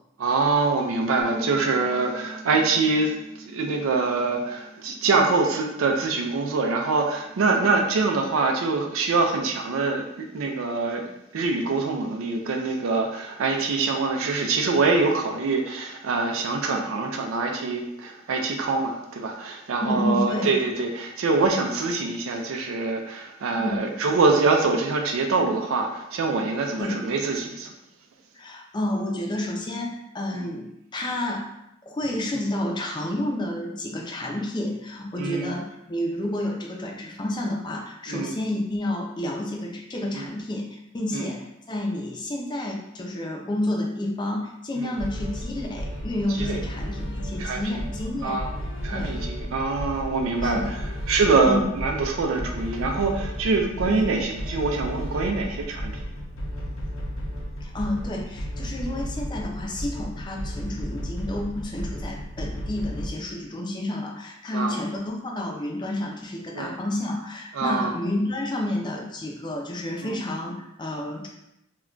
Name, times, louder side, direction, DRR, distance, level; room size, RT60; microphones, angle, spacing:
voice 1, 0.2-3.2 3.5-11.1 11.3-27.7 30.3-30.5 35.2-35.5 38.1-38.4 40.1-40.3 41.1-41.3 44.8-45.0 46.3-46.6 47.4-47.8 48.2-48.5 48.8-56.0 64.5-64.8 66.5-66.7 67.5-67.9 70.0-70.2, right 3 dB, 80° right, 3 dB, 0.4 m, -24 dB
sound 1, 1.2-5.8 6.0-7.5, right 1 dB, 25° right, 0.8 m, -44 dB
voice 2, 19.8-20.5 23.6-23.8 26.8-27.0 28.3-31.5 31.9-48.4 48.9-49.2 50.4-50.8 51.4-51.7 53.8-54.0 57.6-71.3, left 1 dB, 20° left, 0 dB, 0.4 m, -30 dB
sound 2, 45.0-63.1, equal, 90° left, 0.6 m, -33 dB
2.2 x 2.2 x 3.7 m, 0.84 s
head